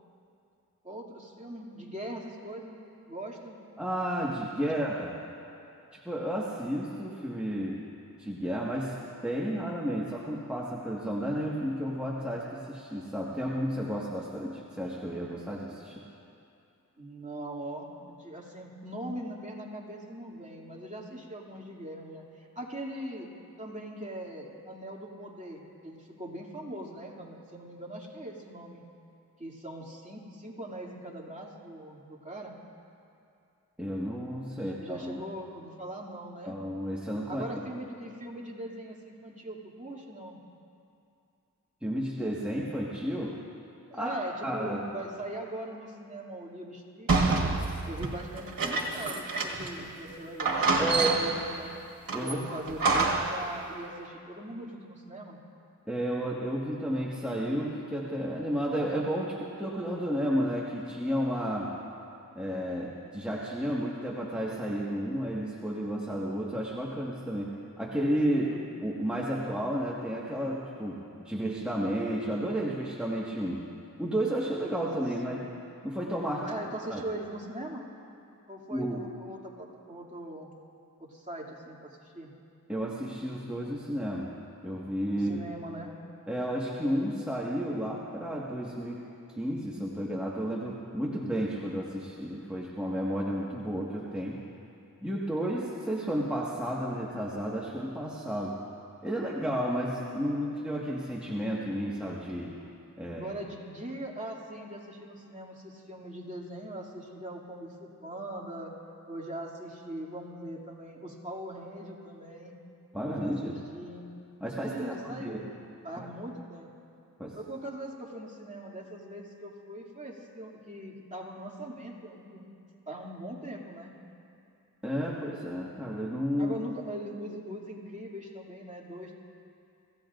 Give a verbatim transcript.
Outros filmes de guerra, essas coisas? Gosta? Ah, de guerra. Tipo, eu assisto filme de guerra, mas bem raramente, só quando passa na televisão. Não é nem um filme que eu vou atrás pra assistir, sabe? Tem algum que você gosta bastante, que você acha que eu ia gostar de assistir? Não, ó, de- assim, nome na- mesmo na cabeça não vem, mas eu já assisti algumas de guerra já. Aquele também que é Anel do Poder, ele ficou bem famoso, né? Ane- Se eu não me engano, acho que é esse o nome, que são cinco, cinco anéis em cada braço do, do cara. Eu não sei, Já não. chegou a ouvir falar? Não, né? Não, esse eu não Agora, conheço. filme de, e filme de desenho assim infantil, tu curte, não? Filme de desenho infantil? É, Ah, tipo, cara, vai sair agora no cinema o Lilo e Stitch. Eu vi bastante comentário. Não sei se, se você vai gostar, se você gosta, né? Eles vão eu, fazer o três pra ir assistir todo mundo junto no cinema. é, eu, eu vi também que saiu, fiquei até animado. É, é bom, tipo, Procurando Nemo, né? Que tinha uma. É, já tinha muito tempo atrás saído um, aí eles foram lançar o outro, eu acho bacana isso também. Aquele, o o mais atual, né, tem aquela, tipo, Divertidamente, eu adorei Divertidamente um. O dois eu achei legal também, mas não foi tão Ah, tu marcante, assistiu sabe? eles no cinema? Ou foi no O, outra, plata- outro, outro site, assim, pra assistir? eu assisti os dois no cinema. Eu No vi, cinema, né? é, eu acho que um saiu lá para dois mil e quinze, se eu não estou enganado, eu lembro muito bem de quando eu assisti, foi, tipo, uma memória muito boa que eu tenho. E o dois, não sei se foi ano passado, ano retrasado, acho que foi ano passado. Ele é legal, mas não, não criou aquele sentimento em mim, sabe? De. É, Agora, de, de, assim, de assistir no cinema esses filmes de desenho, eu assisti já o Kung Fu Panda, eu já assisti, vamos ver também, os Power Rangers também, Power já Rangers. assisti. Mas faz É, tempo saiu que. há muito tempo. Foi Faz, poucas vezes que eu fui no cinema, dessas vezes que eu fui, foi esses que que que estavam no lançamento, que faz um bom tempo, né? é, pois é, cara. Eu não. Agora, nunca, ele- os, os Incríveis também, né? Dois.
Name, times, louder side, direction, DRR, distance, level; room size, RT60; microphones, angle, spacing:
voice 1, 0.8-2.8 3.1-3.6 17.0-23.3 23.6-28.8 29.4-32.5 34.6-36.6 37.3-40.4 43.9-47.4 47.9-51.8 52.2-55.4 68.3-68.6 75.2-75.3 76.4-77.8 78.5-80.5 81.0-82.3 85.1-85.9 103.0-108.7 109.1-112.6 113.0-114.1 114.7-115.4 115.8-116.7 117.3-122.4 122.9-123.9 126.4-129.1, right 1 dB, 20° right, -3 dB, 2.6 m, -41 dB
voice 2, 3.8-5.1 5.9-7.8 8.2-9.0 9.2-16.0 33.8-35.2 36.4-37.4 41.8-43.3 43.9-44.2 44.4-44.8 50.8-51.3 52.1-52.4 55.9-61.7 62.3-71.0 71.2-73.6 74.0-75.4 75.8-76.4 76.9-77.0 78.7-79.0 82.7-84.3 84.6-85.4 86.3-89.0 89.3-94.4 95.0-98.6 99.0-102.5 103.0-103.3 112.9-113.6 114.4-115.4 117.2-117.3 124.8-126.5, equal, 5° right, -5 dB, 1.6 m, -32 dB
sound 1, 47.1-49.8 50.1-50.2 50.4-51.5 52.1-53.4, right 3 dB, 80° right, 1.5 m, -27 dB
25.0 x 16.0 x 2.6 m, 2.6 s
cardioid pair, 50°, 33 cm